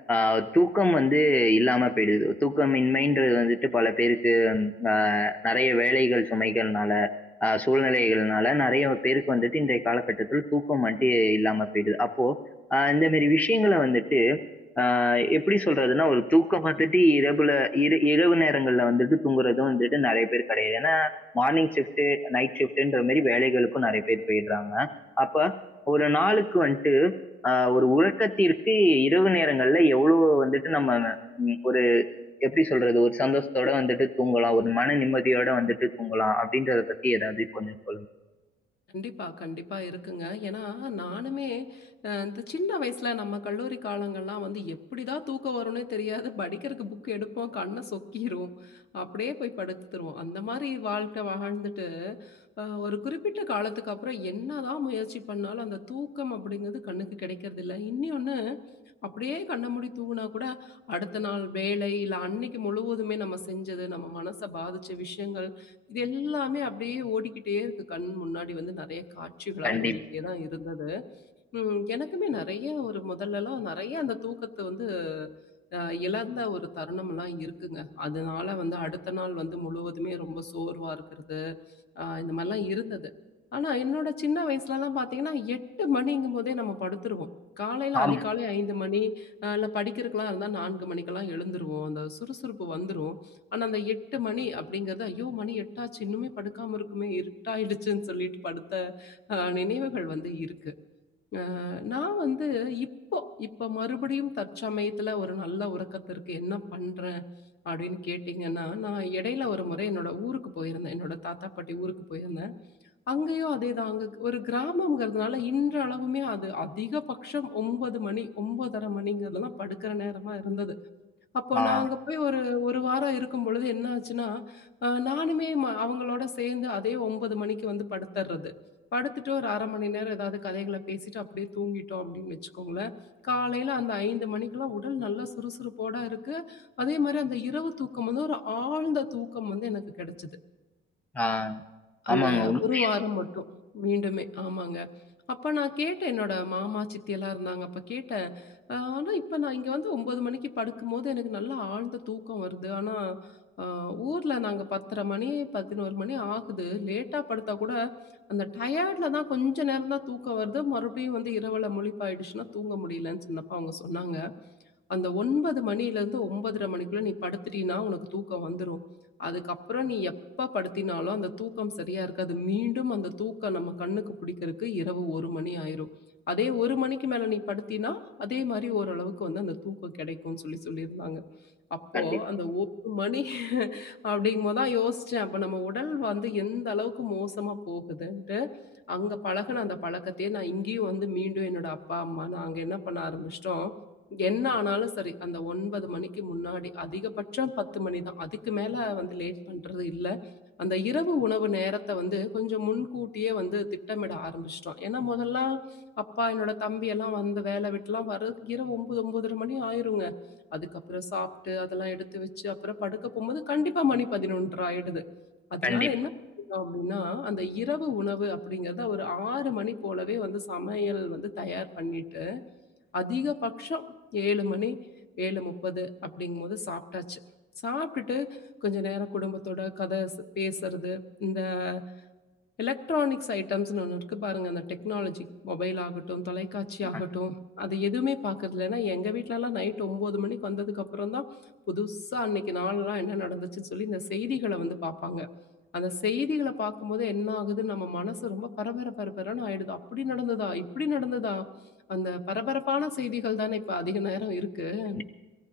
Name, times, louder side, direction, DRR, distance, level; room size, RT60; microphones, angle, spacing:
voice 1, 0.1-7.1 7.4-12.4 12.7-14.4 14.8-24.9 25.2-25.5 25.9-27.1 27.4-32.0 32.4-38.1 69.6-70.0 87.9-88.2 121.6-121.8 141.2-141.6 142.1-142.9 181.9-182.2 215.6-215.9 236.9-237.0 254.9-255.0, left 1 dB, 5° left, 9 dB, 0.5 m, -23 dB
voice 2, 38.9-58.6 59.0-71.0 71.5-75.3 75.7-81.6 82.0-83.1 83.5-87.3 87.6-93.2 93.5-100.7 101.3-107.2 107.6-112.5 113.1-120.8 121.3-128.5 128.9-132.9 133.2-140.3 142.0-144.9 145.3-153.2 153.6-157.9 158.3-164.3 164.9-168.8 169.2-175.9 176.3-181.2 181.7-188.5 188.9-193.7 194.1-200.2 200.6-205.6 206.0-210.1 210.5-215.0 215.5-216.1 216.4-222.4 222.9-224.8 225.2-227.2 227.6-231.8 232.6-241.2 241.7-245.3 245.7-251.4 251.9-255.0, left 5 dB, 50° left, 8 dB, 0.9 m, -31 dB
23.0 x 17.0 x 2.8 m, 1.2 s
cardioid pair, 135°, 21 cm